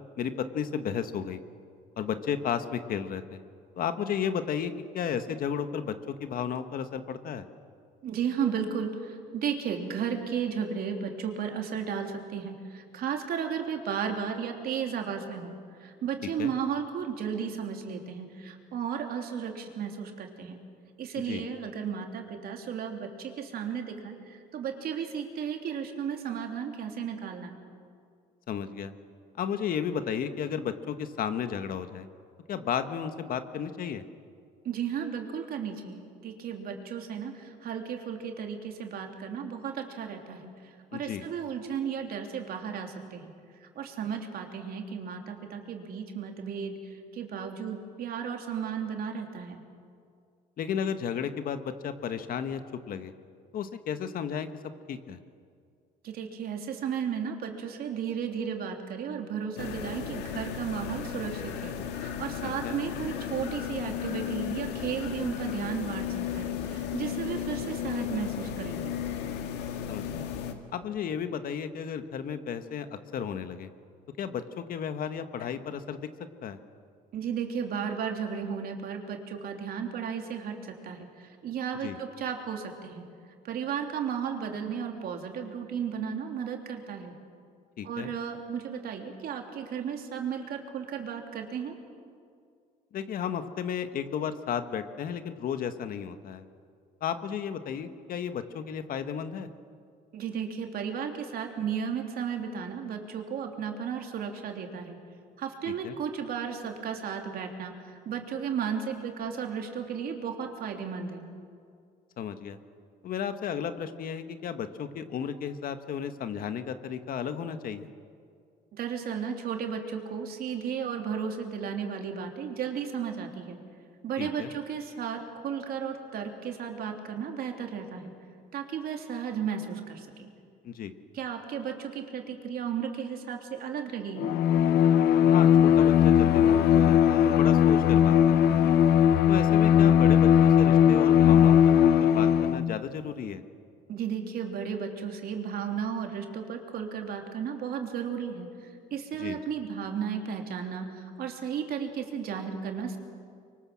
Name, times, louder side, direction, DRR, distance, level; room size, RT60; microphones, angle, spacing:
voice 1, 0.2-1.4 2.0-3.4 3.8-7.4 16.4-16.5 21.3-21.4 28.5-28.9 29.4-32.1 32.5-34.0 40.9-41.2 50.6-52.6 52.9-53.1 53.5-54.5 54.9-55.2 62.4-62.7 69.9-70.3 70.7-73.7 74.2-76.1 76.4-76.6 81.8-82.0 87.8-88.1 92.9-96.4 97.0-99.5 105.7-105.9 112.2-112.6 113.0-117.9 124.2-124.5 130.6-130.9 135.2-138.7 139.3-143.4 149.2-149.4, left 8 dB, 60° left, 9 dB, 1.5 m, -33 dB
voice 2, 8.0-15.5 15.8-20.6 21.0-27.6 34.6-40.5 40.9-43.3 43.6-49.6 56.0-68.9 77.1-83.0 83.4-87.1 87.8-91.8 100.1-105.0 105.4-111.2 118.7-123.6 124.0-128.1 128.5-130.3 131.1-134.3 143.9-153.0, right 7 dB, 60° right, 3 dB, 3.2 m, -34 dB
sound 1, 59.6-70.5, left 9 dB, 90° left, 2.0 m, -35 dB
Bowed string instrument, 134.2-142.7, left 9 dB, 75° left, 0.9 m, -19 dB
24.5 x 23.5 x 7.4 m, 2.2 s
cardioid pair, 110°, 17 cm